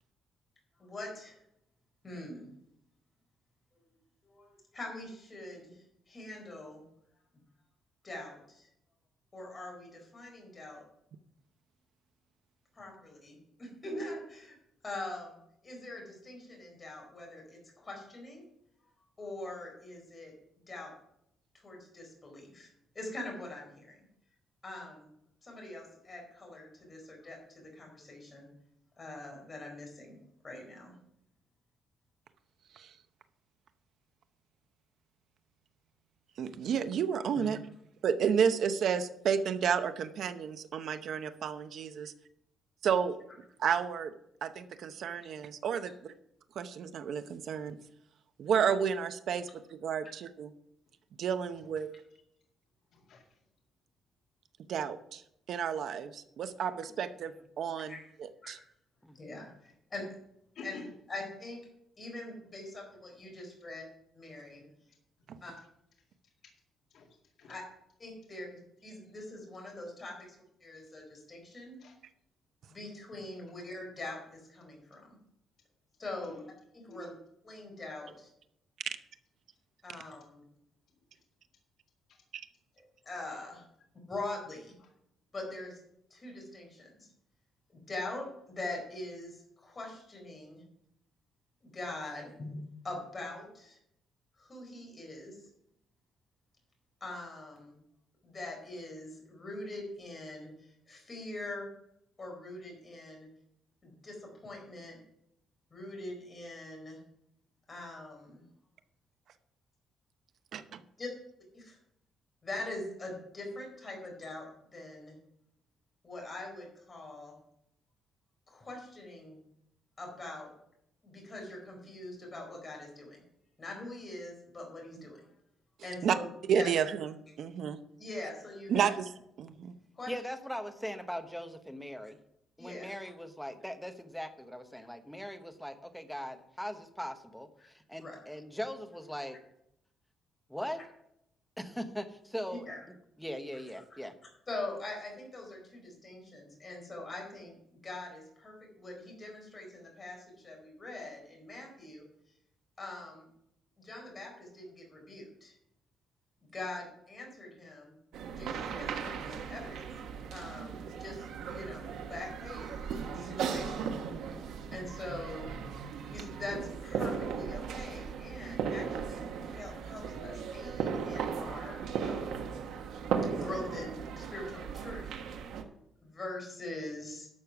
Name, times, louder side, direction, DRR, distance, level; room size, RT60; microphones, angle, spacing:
voice 1, 0.8-1.4 2.0-2.4 4.2-6.8 8.0-8.7 9.3-10.8 12.7-14.6 14.8-18.4 19.2-20.3 20.7-20.9 21.5-22.7 22.9-24.0 24.6-25.1 25.4-28.5 29.0-30.2 30.4-30.9 57.9-58.0 58.4-58.5 59.1-60.1 60.6-60.8 61.1-61.6 62.0-63.8 64.1-64.6 65.4-65.5 67.5-67.6 68.0-70.3 70.6-71.8 72.7-75.1 76.0-76.4 76.9-77.1 77.4-78.3 79.8-80.4 83.0-83.6 84.1-84.7 85.3-85.8 86.1-87.1 87.7-90.6 91.6-92.5 92.8-93.8 94.4-95.5 97.0-97.8 98.2-101.7 102.2-103.3 103.8-105.0 105.7-107.0 107.7-108.4 111.0-111.1 111.5-111.8 112.4-115.1 116.0-117.4 118.5-119.4 120.0-120.5 121.0-123.2 123.6-125.3 125.8-126.3 126.6-126.7 128.0-128.9 130.0-130.1 132.6-133.1 134.8-134.9 137.6-138.2 142.5-142.8 144.5-152.0 152.8-153.3 153.8-155.6 156.5-157.9 158.3-159.8 160.3-164.0 164.7-165.5 166.1-172.5 173.3-175.2 176.0-177.3, left 2 dB, 25° left, 0 dB, 4.4 m, -43 dB
voice 2, 36.4-37.6 38.0-42.1 42.8-43.2 43.6-44.1 44.4-46.1 46.5-47.8 48.4-50.5 51.2-51.9 54.7-55.2 55.5-58.6 65.3-65.4 82.3-82.4 110.5-110.8 126.0-126.2 126.5-127.8 128.7-129.0 129.4-129.8, right 7 dB, 60° right, 10 dB, 0.8 m, -31 dB
voice 3, 52.9-53.4 56.7-56.9 60.5-61.0 66.4-66.5 66.9-67.5 71.8-72.0 76.2-76.5 76.8-77.1 81.1-81.2 82.1-82.2, left 2 dB, 65° left, -2 dB, 2.2 m, -49 dB
voice 4, 130.1-132.2 132.6-139.4 140.5-140.8 141.6-142.7 143.2-144.1, equal, ahead, 7 dB, 1.0 m, -40 dB
sound 1, 158.1-175.6, right 6 dB, 85° right, 1.3 m, -37 dB
12.0 x 6.6 x 5.9 m, 0.77 s
cardioid pair, 155°, 0 cm